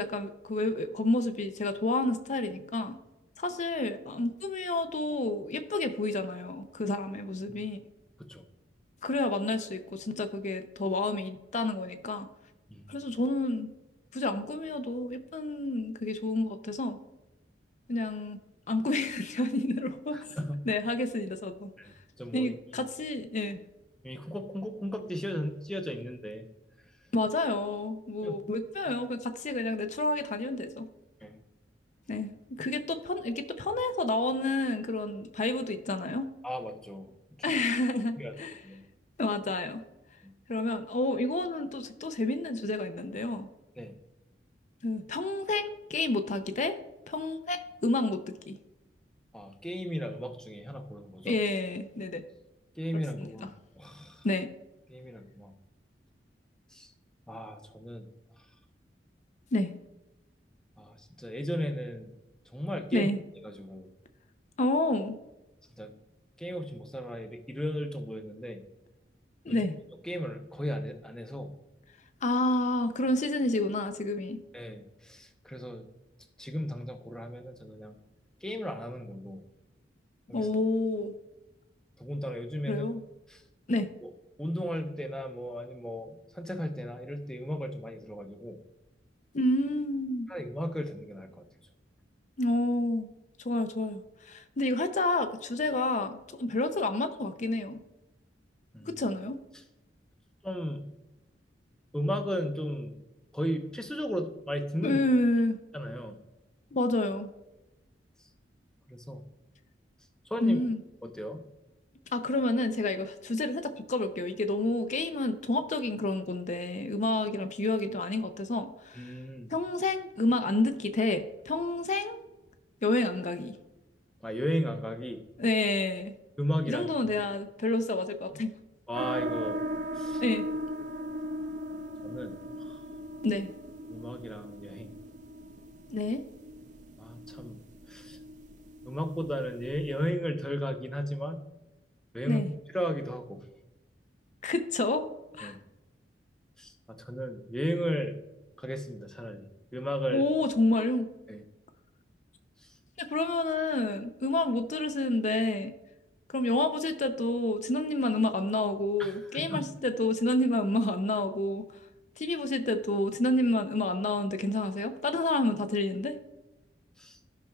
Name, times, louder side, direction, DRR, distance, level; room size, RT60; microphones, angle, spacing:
voice 1, 0.0-2.9 3.4-7.8 9.0-12.3 12.9-13.7 14.1-17.0 17.9-18.4 18.7-20.3 20.7-21.7 22.3-23.6 27.1-30.9 32.1-36.3 37.4-38.6 39.2-39.8 40.5-43.5 44.8-46.7 47.1-48.2 48.5-48.6 51.2-52.2 53.2-53.3 54.2-54.5 59.5-59.7 62.9-63.2 64.6-65.2 69.5-69.8 72.2-74.4 80.3-81.1 82.7-83.0 83.7-83.9 89.3-90.3 92.4-93.1 93.4-94.0 94.3-97.8 98.8-99.4 104.8-105.6 106.7-107.3 110.4-110.8 112.1-119.1 119.5-122.2 122.8-123.5 125.4-126.1 126.7-128.5 130.2-130.4 133.2-133.5 135.9-136.2 142.3-142.5 144.4-145.1 145.4-145.6 150.1-151.1 153.0-155.7 156.3-161.6 162.2-166.2, left 2 dB, 40° left, 9 dB, 0.6 m, -29 dB
voice 2, 20.1-20.7 21.8-22.5 24.0-26.5 28.2-28.4 31.2-31.4 36.4-37.1 38.2-38.3 38.6-38.9 40.2-40.3 43.8-43.9 49.3-51.4 52.8-54.3 54.9-55.5 56.7-56.9 57.3-58.1 60.8-62.1 62.5-63.1 63.4-63.9 65.8-65.9 66.4-68.6 69.5-69.6 70.0-71.5 74.5-75.9 76.4-77.9 78.4-79.4 80.3-80.5 82.0-82.8 83.3-83.4 84.0-84.1 84.4-88.6 90.3-91.4 98.7-99.0 100.4-100.8 101.9-103.0 103.3-105.0 105.7-106.2 108.9-109.2 110.3-110.6 111.0-111.4 118.9-119.5 124.2-125.2 126.4-126.9 128.9-129.6 129.9-130.2 132.0-132.4 132.7-132.8 133.9-134.9 137.0-137.6 137.9-138.2 138.8-141.4 142.1-143.4 145.4-145.6 146.6-148.2 148.6-150.2 151.3-151.4 159.0-159.6 167.0-167.2, equal, 5° left, 5 dB, 0.7 m, -35 dB
sound 1, 128.9-140.1, equal, 45° right, 0.5 m, -38 dB
14.5 x 5.8 x 2.3 m, 0.99 s
head